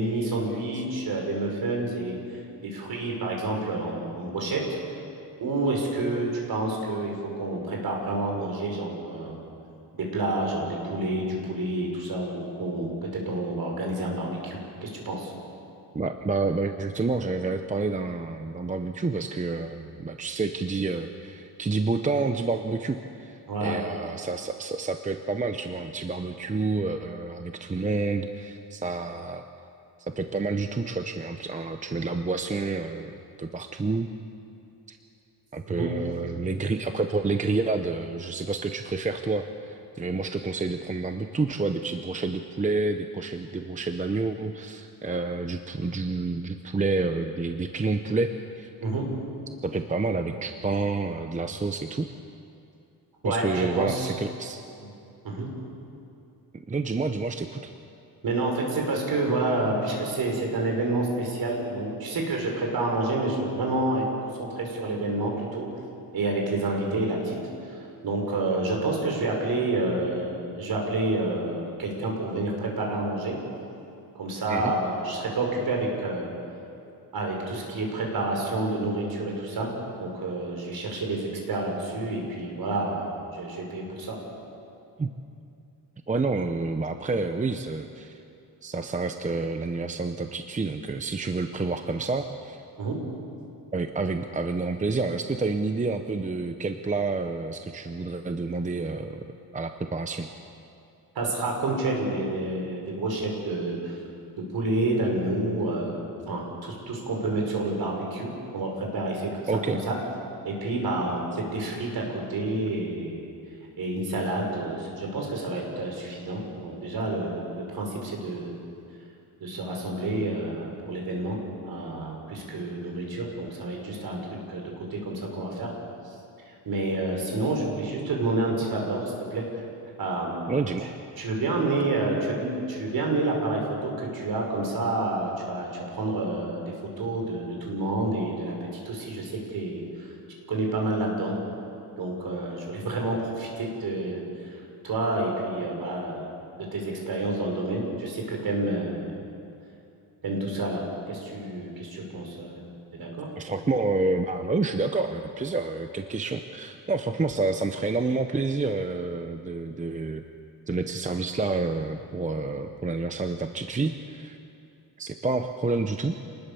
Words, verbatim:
Des mini sandwichs, heu, des muffins et des fruits, par exemple, en en brochette? Ou est-ce que tu penses qu'il faut qu'on prépare vraiment à manger, genre, heu, des plats, genre des poulets du poulet et tout ça, ou ou peut-être on va organiser un barbecue? Qu'est-ce que tu penses? Bah, bah, bah, justement, j'allais j'allais te parler d'un d'un barbecue parce que euh, bah, tu sais, qui dit, euh, qui dit beau temps, dit barbecue. Et Voilà. euh, ça, ça, ça, ça peut être pas mal, tu vois, un petit barbecue euh, avec tout le monde. Ça, ça peut être pas mal du tout, tu vois. Tu mets, un petit- un- tu mets de la boisson euh, un peu partout. Un peu Mmh. euh, les grilles. Après, pour les grillades, euh, je sais pas ce que tu préfères, toi. Mais moi, je te conseille de prendre un peu de tout, tu vois, des petites brochettes de poulet, des brochettes, des brochettes d'agneau, euh, du, pou- du, du poulet, euh, des, des pilons de poulet. Mmh. Ça peut être pas mal avec du pain, euh, de la sauce et tout. Parce Ouais, je que, voilà, c'est que... pense. Mmh. Non, dis-moi, dis-moi, je t'écoute. Mais non, en fait, c'est parce que voilà, puisque c'est c'est un événement spécial, donc tu sais que je prépare à manger, mais je veux vraiment être concentré sur l'événement plutôt et avec les invités et la petite. Donc, heu, je pense que je vais appeler, heu, je vais appeler, heu, quelqu'un pour venir préparer à manger. Comme Mhm. ça, je serai pas occupé avec, heu, avec tout ce qui est préparation de nourriture et tout ça. Donc, heu, je vais chercher des experts là-dessus et puis voilà, je je vais payer pour ça. Ouais, non, euh, bah après, oui, ça, ça, ça reste euh, l'anniversaire de ta petite fille. Donc, euh, si tu veux le prévoir comme ça, Mmh. avec, avec, avec grand plaisir. Est-ce que tu as une idée un peu de quel plat euh, est-ce que tu voudrais demander euh, à la préparation? Ça sera comme tu as dit, des des des brochettes de de poulet, d'agneau, heu, enfin tout tout ce qu'on peut mettre sur le barbecue. On va préparer fait ça Ok. comme ça et puis, bah, peut-être des frites à côté et et une salade, heu, je pense que ça va être, heu, suffisant. Donc déjà le le principe c'est de de se rassembler, heu, pour l'événement, heu, plus que nourriture, donc ça va être juste un truc, heu, de côté comme ça qu'on va faire. Mais, heu, sinon je voulais juste te demander un petit faveur, s'il te plaît. Hem, Ouais, dis-moi. tu tu veux bien amener, heu, tu veux tu veux bien amener l'appareil photo que tu as comme ça, heu, tu vas tu vas prendre, heu, des photos de de tout le monde et de la petite aussi. Je sais que tu tu te connais pas mal là-dedans. Donc, heu, je voulais vraiment profiter de toi et puis, heu, voilà, de tes expériences dans le domaine. Je sais que tu aimes, tout ça là. Qu'est-ce que tu qu'est-ce que tu penses, heu? Tu d'accord? Franchement, euh, bah, bah oui, je suis d'accord, avec plaisir. Euh, quelle question. Non, franchement, ça, ça me ferait énormément plaisir euh, de, de, de mettre ces services-là euh, pour, euh, pour l'anniversaire de ta petite fille. C'est pas un problème du tout.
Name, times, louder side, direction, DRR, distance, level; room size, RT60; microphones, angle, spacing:
voice 1, 0.0-4.6 5.4-9.4 10.1-15.3 23.5-23.8 35.7-35.9 48.8-49.1 53.2-54.1 54.8-54.9 55.2-55.5 58.2-64.1 64.4-65.7 66.1-67.4 67.6-73.4 74.1-76.3 77.1-79.7 80.0-84.2 92.8-93.0 101.1-104.0 104.4-109.3 109.7-110.0 110.4-113.2 113.8-118.5 119.4-121.4 121.6-125.7 126.6-129.6 130.0-130.5 131.2-135.7 136.0-136.6 137.0-138.5 138.8-140.1 140.5-141.4 142.0-146.3 146.7-149.1 150.2-152.6 152.9-153.3, right 2 dB, 55° right, 0 dB, 5.8 m, -29 dB
voice 2, 15.9-29.4 30.0-34.1 34.9-35.0 35.5-48.7 49.6-52.1 53.2-54.6 56.5-57.7 74.5-74.7 85.0-85.1 86.1-88.2 88.6-92.6 93.7-99.2 99.5-100.3 109.5-109.8 130.5-130.9 153.4-160.2 160.7-164.4 165.0-166.2, right 3 dB, 20° right, 7 dB, 0.8 m, -29 dB
27.5 x 20.0 x 7.0 m, 2.6 s
cardioid pair, 140°, 42 cm